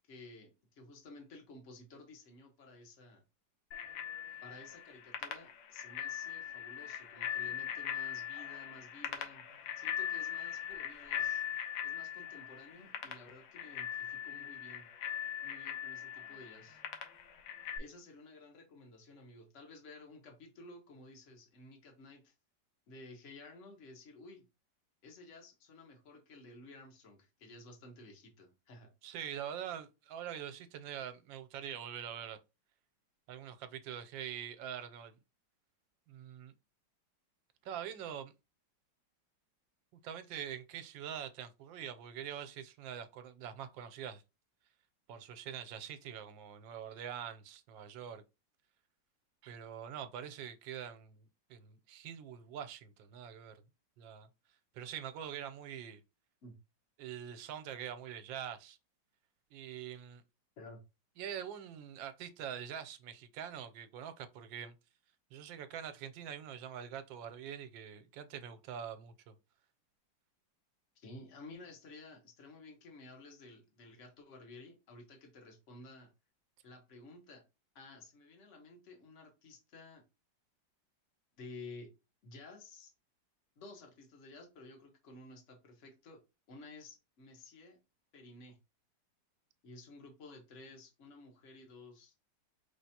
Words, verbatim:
que, que justamente el compositor diseñó para esa, para esa caricatura se me hace fabuloso, como que le mete más vida, más vibra. Siento que es más juvenil, es, es más contemporáneo y la verdad que me identifico muy bien, muy bien con ese tipo de jazz. Esa sería una gran recomendación, amigo. Tal vez ver un capítulo, como dices, en Nick at Night de Hey Arnold y decir, uy, ese jazz suena mejor que el de Louis Armstrong, que ya es bastante viejito. Sí, la verdad, ahora que lo decís, tendría, me gustaría volver a ver algunos capítulos de Hey Arnold. Mm, estaba viendo justamente en qué ciudad transcurría, porque quería ver si es una de las, cono- de las más conocidas por su escena jazzística, como Nueva Orleans, Nueva York. Pero no, parece que quedan en Hillwood, Washington, nada que ver. La... Pero sí, me acuerdo que era muy. El soundtrack era muy de jazz. Y, Claro. ¿y hay algún artista de jazz mexicano que conozcas? Porque yo sé que acá en Argentina hay uno que se llama El Gato Barbieri que, que antes me gustaba mucho. Sí, a mí no, estaría, estaría muy bien que me hables del, del Gato Barbieri, ahorita que te responda la pregunta. Ah, se me viene a la mente un artista de jazz, dos artistas de jazz, pero yo creo que con uno está perfecto. Una es Messier Periné, y es un grupo de tres, una mujer y dos,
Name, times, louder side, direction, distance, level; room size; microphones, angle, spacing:
voice 1, 0.1-3.2 4.4-9.5 9.8-11.4 11.8-14.9 15.4-16.8 17.8-22.3 22.9-24.4 25.0-28.9 56.4-56.6 60.6-60.8 70.9-76.1 76.6-77.4 77.7-80.0 81.4-81.9 82.2-82.9 83.6-86.2 86.5-87.8 88.1-88.6 89.6-92.1, left 2 dB, 45° left, 1.4 m, -53 dB
Bicycle bell, 3.7-17.8, left 10 dB, 85° left, 1.5 m, -41 dB
voice 2, 29.0-32.4 33.3-35.2 36.1-36.5 37.6-38.3 40.0-44.2 45.1-48.2 49.4-53.5 54.0-54.3 54.7-56.0 57.0-58.8 59.5-60.2 61.2-64.7 65.3-69.3, right 9 dB, 85° right, 1.4 m, -44 dB
5.1 x 3.4 x 2.8 m
omnidirectional pair, 2.0 m